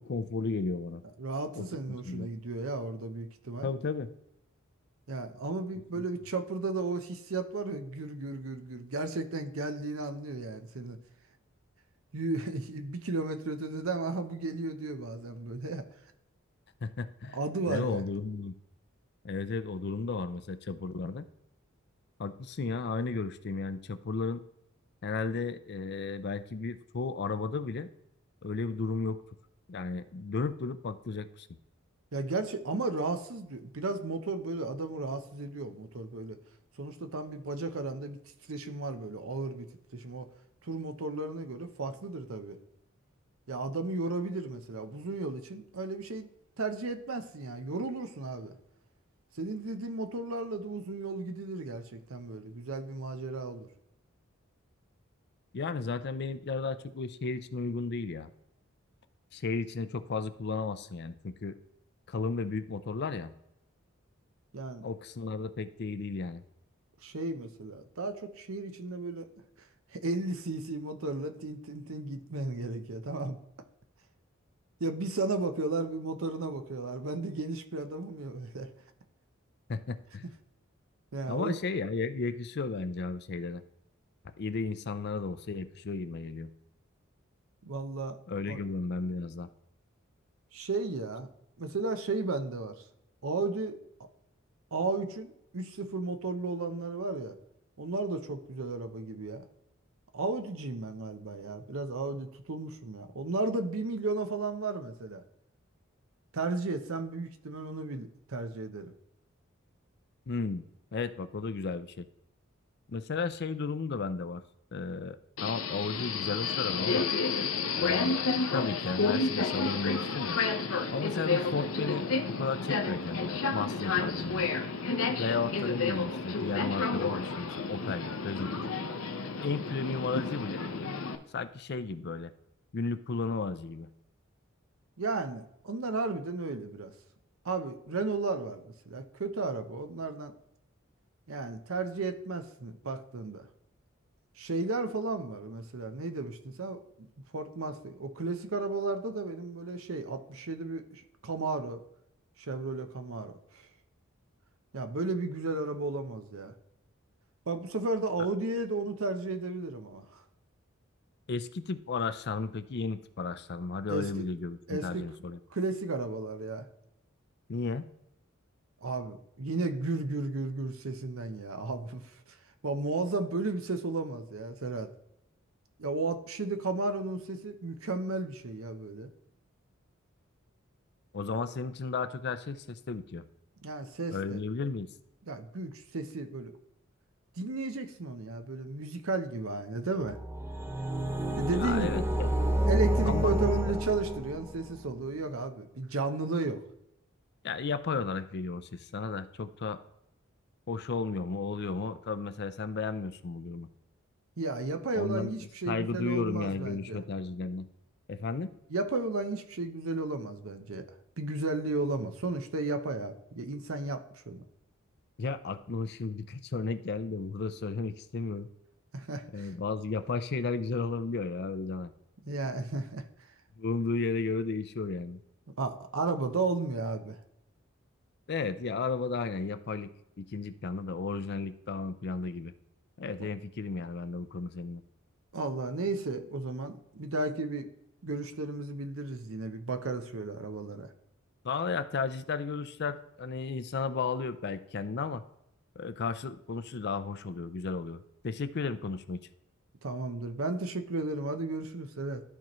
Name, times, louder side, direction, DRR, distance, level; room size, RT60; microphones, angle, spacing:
voice 1, 0.0-1.0 1.6-2.3 3.6-4.1 5.9-6.0 16.8-17.4 17.7-18.5 19.2-21.2 22.2-24.4 25.0-27.9 28.4-29.2 29.7-31.5 55.5-58.3 59.3-61.6 62.1-63.3 64.8-66.4 79.7-80.2 81.3-83.6 84.4-86.5 88.3-89.5 110.3-110.6 110.9-112.1 112.9-114.4 114.7-117.1 117.8-118.2 118.5-120.4 120.9-124.5 125.2-128.5 129.4-130.6 131.3-132.3 132.7-133.9 161.3-165.4 167.5-167.8 181.1-183.2 184.1-184.9 191.5-192.3 193.1-193.5 197.4-199.8 200.7-203.7 204.9-205.3 205.7-207.7 208.1-208.5 215.2-218.5 219.3-221.9 223.6-225.2 228.3-232.5 233.0-234.8 241.4-245.2 245.8-249.3, left 4 dB, 55° left, 12 dB, 0.5 m, -34 dB
voice 2, 1.2-3.7 5.1-11.0 12.1-15.9 17.3-18.0 32.1-36.4 36.8-38.2 38.5-39.7 39.9-40.3 40.6-42.6 43.5-46.3 46.6-48.5 49.4-53.7 64.5-64.9 67.0-69.3 69.9-73.4 74.8-78.7 81.1-81.6 87.6-88.2 88.5-88.6 90.5-91.3 91.6-92.7 93.2-93.8 94.7-97.4 97.8-99.4 100.1-105.2 106.3-108.9 135.0-136.9 137.4-140.3 141.3-143.5 144.4-146.8 147.3-151.8 152.4-153.3 154.7-156.5 157.5-160.0 163.9-164.2 164.7-165.1 165.5-166.7 168.8-172.0 172.6-174.9 175.8-179.1 183.6-184.4 185.3-186.5 187.4-190.2 191.4-192.0 192.7-196.6 204.4-207.0 208.7-210.9 211.2-214.4 218.9-219.5 222.2-223.0 225.6-227.2 233.2-233.3 235.3-237.7 238.0-240.9 249.8-252.2, right 3 dB, 85° right, 8 dB, 0.8 m, -34 dB
Subway metro underground, 115.4-131.2, left 4 dB, 85° left, 0.7 m, -31 dB
sound 1, 190.1-194.7, right 1 dB, 10° right, 0.6 m, -29 dB
13.0 x 4.4 x 3.1 m, 0.80 s
head